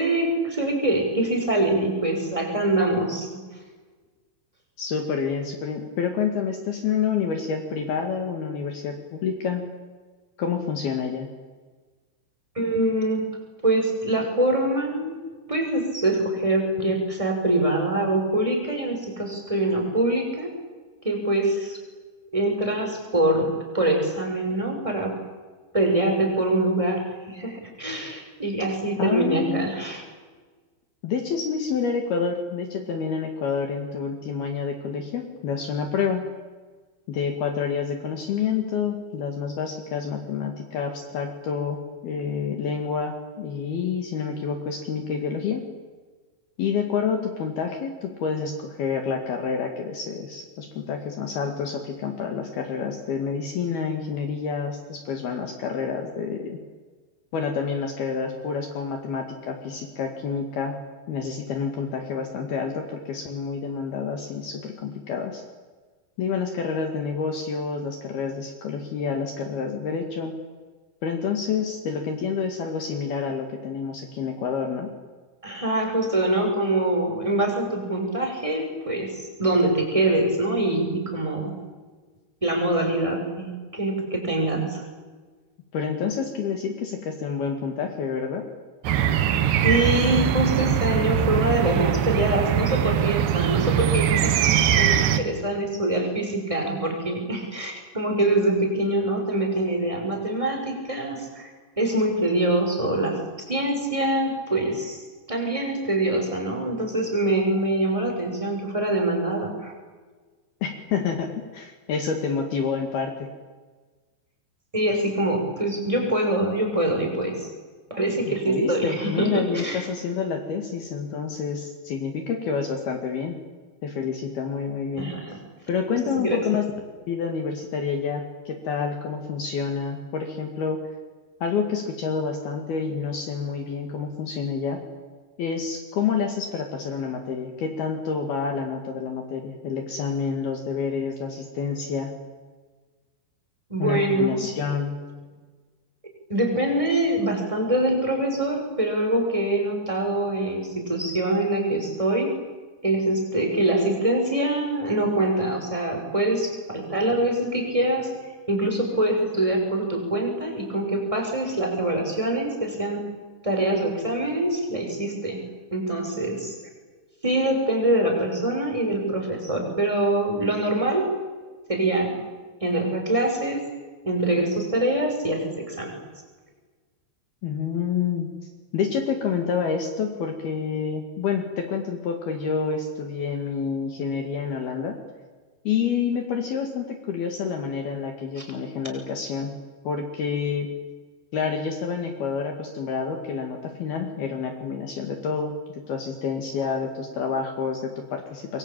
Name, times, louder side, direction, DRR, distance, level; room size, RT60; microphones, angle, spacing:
voice 1, 0.0-3.3 12.5-13.2 13.6-15.2 15.5-20.5 21.0-21.8 22.3-25.2 25.7-30.0 75.4-81.6 82.4-84.9 89.6-101.5 101.8-103.2 103.5-105.0 105.3-109.7 114.7-117.5 117.9-119.8 125.0-125.4 126.0-126.4 143.7-144.5 146.3-152.3 152.8-158.1 158.5-163.0 163.4-165.4 165.7-166.5 167.2-171.1 171.7-172.2 172.6-173.6 174.0-176.0, right 1 dB, 5° right, 2 dB, 6.0 m, -24 dB
voice 2, 4.8-9.7 10.4-11.3 29.0-29.7 31.0-36.3 37.1-45.7 46.6-56.6 57.3-60.8 61.1-65.4 66.2-70.4 71.0-74.9 85.7-88.5 110.6-113.3 118.3-123.4 123.8-125.1 125.7-126.7 127.1-130.8 131.4-134.8 135.4-142.2 143.8-145.1 177.4-178.3 178.7-185.0 185.7-189.6 189.9-190.7 191.3-195.6 195.9-198.6, left 6 dB, 60° left, 4 dB, 3.8 m, -28 dB
sound 1, 88.8-95.2, right 10 dB, 65° right, 3.3 m, -22 dB
25.5 x 23.5 x 9.0 m, 1.4 s
omnidirectional pair, 5.4 m